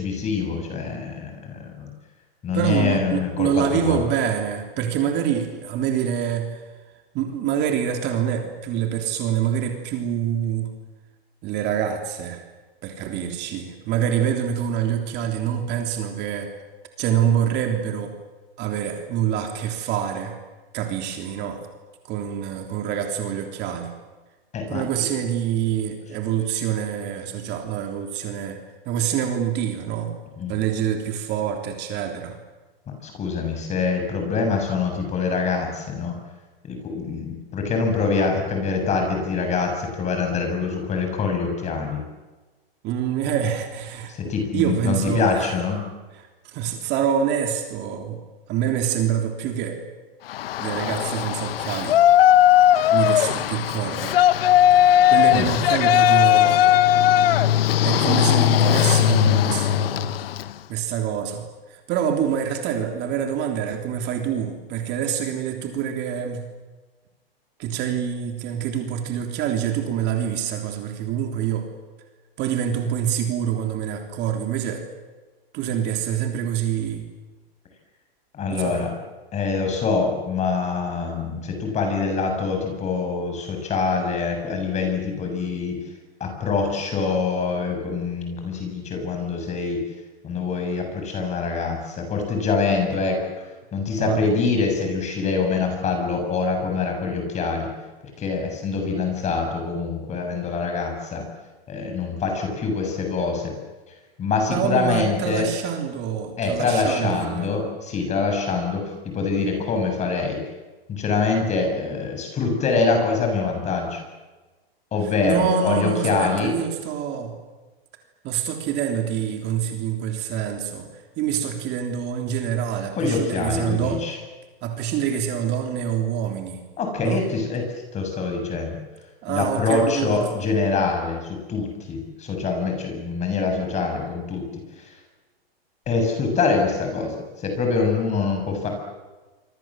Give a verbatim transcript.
visivo, cioè non Però è non, non la qualcosa vivo che... bene, perché magari a me viene, m- magari in realtà non è più le persone, magari è più le ragazze, per capirci. Magari vedono che uno ha gli occhiali e non pensano che, cioè non vorrebbero avere nulla a che fare, capiscimi, no? Con un, con un ragazzo con gli occhiali. Eh, Per una ma questione di evoluzione sociale, no, evoluzione, una questione evolutiva, no? La legge del più forte, eccetera. Ma scusami, se il problema sono tipo le ragazze, no? Dico, perché non provi a cambiare target di ragazze e provare ad andare proprio su quelle con gli occhiali? Mm, eh, Se io ti, non ti penso, piacciono? sarò onesto, a me mi è sembrato più che le ragazze senza occhiali mi dessero più comodo. Quelle con gli occhiali proprio è come se non volessero questa cosa. Però vabbè, ma in realtà la, la vera domanda era come fai tu, perché adesso che mi hai detto pure che, che, c'hai, che anche tu porti gli occhiali, cioè tu come la vivi sta cosa? Perché comunque io poi divento un po' insicuro quando me ne accorgo, invece tu sembri essere sempre così, non so. Allora, eh, lo so, ma se tu parli del lato tipo sociale, a livelli tipo di approccio, eh, com- come si dice quando sei, quando vuoi approcciare una ragazza, corteggiamento, ecco, non ti saprei dire se riuscirei o meno a farlo ora come era con gli occhiali, perché essendo fidanzato comunque, avendo la ragazza, eh, non faccio più queste cose, ma Ah, vabbè, ma sicuramente, tralasciando, eh, tralasciando il... tralasciando, sì, tralasciando, ti potrei dire come farei. Sinceramente, eh, sfrutterei la cosa a mio vantaggio, ovvero No, ho gli no, non sto, io non occhiali. sto, non sto chiedendoti consigli in quel senso. Io mi sto chiedendo in generale, a Con gli prescindere che occhiali siano tu don- dici. a prescindere che siano donne o uomini, Ok, io ti, no? eh, te lo stavo dicendo. Ah, ok, L'approccio proprio. generale su tutti, socialmente, cioè in maniera sociale con tutti. E sfruttare questa cosa. Se proprio uno non può fare...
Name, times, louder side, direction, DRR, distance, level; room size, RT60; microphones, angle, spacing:
voice 1, 0.0-1.9 2.4-4.0 24.5-24.8 30.4-30.5 32.9-36.2 36.6-42.0 44.1-45.8 55.3-55.5 78.3-78.9 79.3-85.8 86.2-89.8 90.2-93.2 93.7-97.7 98.2-101.2 101.7-103.5 104.2-105.5 106.4-110.4 110.9-114.0 114.9-116.5 123.0-124.2 126.8-128.8 129.3-134.9 135.9-138.7, left 4 dB, 20° left, 4 dB, 7.3 m, -25 dB
voice 2, 2.5-6.7 7.1-10.7 11.4-12.4 12.8-16.5 17.0-18.2 18.6-20.3 20.7-21.7 22.0-23.9 24.7-28.6 28.8-30.1 30.5-32.4 42.8-44.1 44.5-45.5 46.2-48.2 48.5-49.8 50.6-52.0 52.9-54.2 54.7-54.8 55.1-56.6 57.8-60.1 60.7-66.4 67.6-71.7 72.4-74.8 75.5-77.1 78.5-78.8 92.9-93.0 94.0-94.2 104.5-107.5 115.2-117.4 118.2-124.0 124.6-126.6 127.0-127.2 129.2-130.2, right 9 dB, 35° right, 4 dB, 3.4 m, -26 dB
Yell, 50.3-60.5, left 12 dB, 65° left, 1.1 m, -18 dB
28.5 x 24.5 x 7.6 m, 1.2 s
hypercardioid pair, 135°, 31 cm